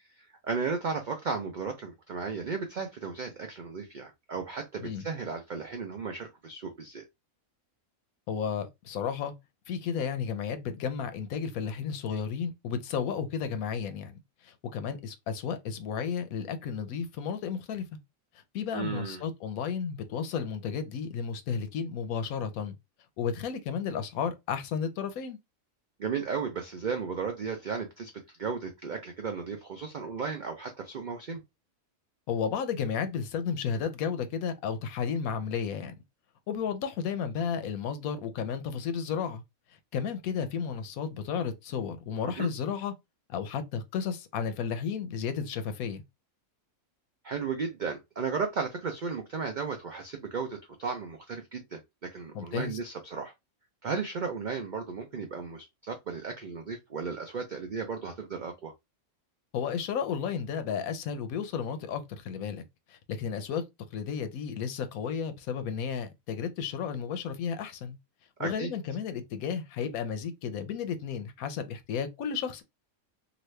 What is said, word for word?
أنا يا ريت أعرف أكتر عن المبادرات المجتمعية اللي هي بتساعد في توزيع أكل نضيف يعني، أو حتى إمم. بتسهّل على الفلاحين إن هم يشاركوا في السوق بالذات. هو بصراحة في كده يعني جمعيات بتجمّع إنتاج الفلاحين الصغيرين وبتسوّقه كده جماعيًا يعني، وكمان أس أسواق أسبوعية للأكل النضيف في مناطق مختلفة. في بقى إمم. منصات أونلاين بتوصّل المنتجات دي للمستهلكين مباشرةً، وبتخلّي كمان الأسعار أحسن للطرفين. جميل أوي، بس إزاي المبادرات ديّة يعني بتثبت جودة الأكل كده النضيف خصوصًا أونلاين أو حتى في سوق موسمي؟ هو بعض الجامعات بتستخدم شهادات جودة كده أو تحاليل معملية يعني، وبيوضحوا دايما بقى المصدر وكمان تفاصيل الزراعة. كمان كده في منصات بتعرض صور ومراحل اهم. الزراعة أو حتى قصص عن الفلاحين لزيادة الشفافية. حلو جدًا. أنا جرّبت على فكرة السوق المجتمعي دوّة وحسّيت بجودة وطعم مختلف جدًا، لكن الأونلاين ممتاز. لسه بصراحة. فهل الشرا أونلاين برضه ممكن يبقى مستقبل الأكل النضيف والّا الأسواق التقليدية برضه هتفضل أقوى؟ هو الشراء أونلاين ده بقى أسهل وبيوصل لمناطق أكتر، خلي بالك، لكن الأسواق التقليدية دي لسه قوية بسبب إن هي تجربة الشراء المباشرة فيها أحسن. أكيد. وغالبا كمان الاتجاه هيبقى مزيج كده بين الاتنين حسب احتياج كل شخص.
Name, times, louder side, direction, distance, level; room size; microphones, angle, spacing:
voice 1, 0.4-7.0 18.7-19.2 26.0-28.1 28.4-31.4 42.2-42.5 47.2-53.3 53.8-58.7 68.4-68.7, right 5 dB, 80° right, 0.4 m, -35 dB
voice 2, 8.3-9.3 9.7-17.8 18.5-22.7 23.2-25.4 32.3-35.9 36.5-39.4 39.9-42.9 43.3-46.0 52.3-52.8 59.5-62.6 62.9-63.6 63.9-68.0 68.4-72.6, left 7 dB, 85° left, 1.1 m, -33 dB
3.0 x 2.5 x 3.2 m
omnidirectional pair, 1.5 m